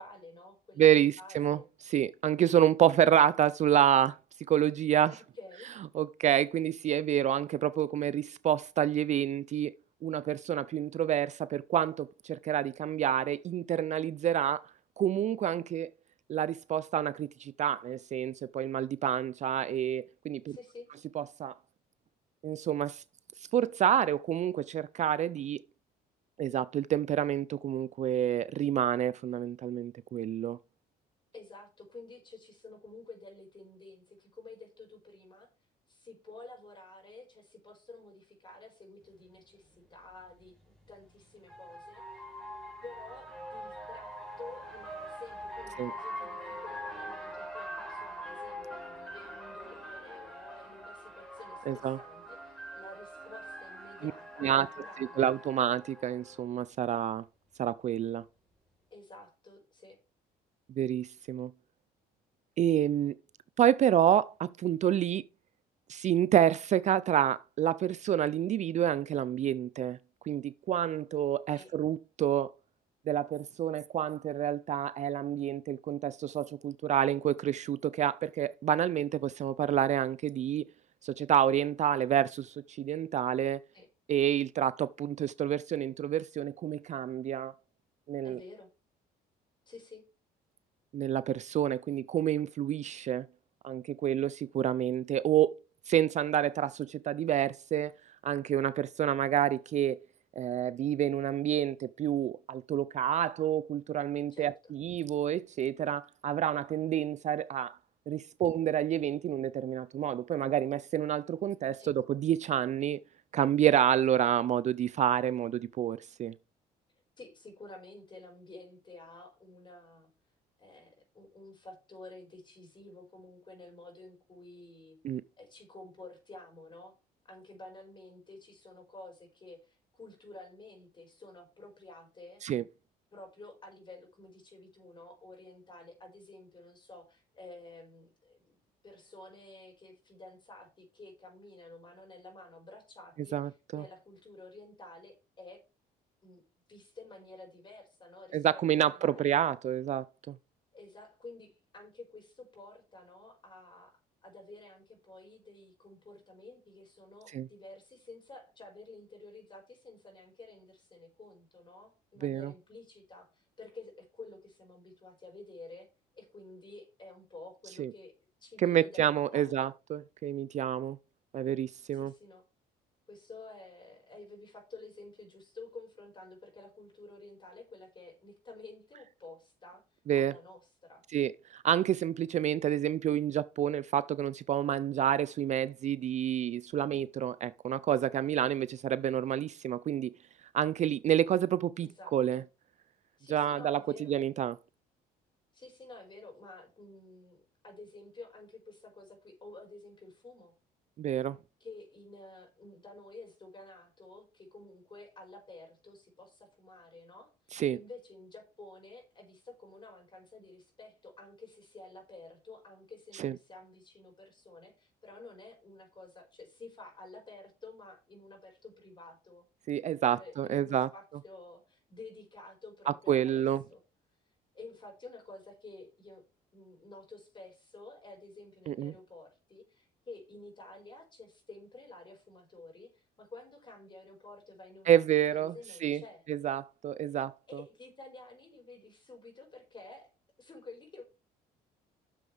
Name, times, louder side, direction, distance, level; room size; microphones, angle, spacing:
voice 1, 0.0-1.6 5.1-5.7 19.6-19.8 20.4-20.9 31.3-35.5 35.9-40.6 40.9-42.3 42.8-55.2 58.9-60.0 71.6-71.7 83.7-83.9 88.2-88.7 89.7-90.0 104.3-104.7 111.8-111.9 117.2-120.1 120.6-125.0 125.4-126.9 127.2-132.4 133.1-145.6 146.2-146.4 146.7-149.2 150.7-153.9 154.2-165.9 166.2-168.1 168.4-169.7 171.9-172.4 173.1-179.8 180.1-181.0 191.8-192.4 193.2-194.2 195.5-200.5 201.6-219.4 220.2-223.4 223.7-223.8 224.5-226.2 226.5-236.3 237.5-240.1 240.4-241.0, left 2 dB, 30° left, 5.3 m, -51 dB
voice 2, 0.8-4.2 4.5-5.1 5.9-9.7 10.0-14.7 15.0-15.9 16.3-20.6 21.1-21.5 22.4-23.0 23.5-25.6 26.4-30.6 45.8-45.9 51.7-52.0 54.0-54.1 54.4-54.7 55.0-57.2 57.6-58.2 60.8-61.5 62.6-63.2 63.6-65.2 65.9-70.0 70.3-72.5 73.1-80.7 81.0-83.6 84.1-87.5 88.1-88.4 90.9-93.3 93.6-95.6 95.9-97.9 98.2-100.0 100.4-107.8 108.1-113.0 113.3-116.3 125.0-125.2 132.4-132.6 143.3-143.8 148.3-150.4 157.3-157.5 162.2-162.5 167.8-167.9 168.6-171.0 171.3-172.1 180.1-180.3 181.1-190.1 190.5-192.4 193.3-194.6 201.0-201.4 207.5-207.8 213.2-213.3 219.7-220.9 223.1-223.6 228.7-228.9 234.9-235.5 235.8-236.0 236.3-237.6, right 10 dB, 45° right, 0.4 m, -28 dB
sound 1, 39.3-39.4 40.8-56.4, equal, ahead, 3.9 m, -44 dB
11.5 x 7.0 x 3.4 m
cardioid pair, 110°, 17 cm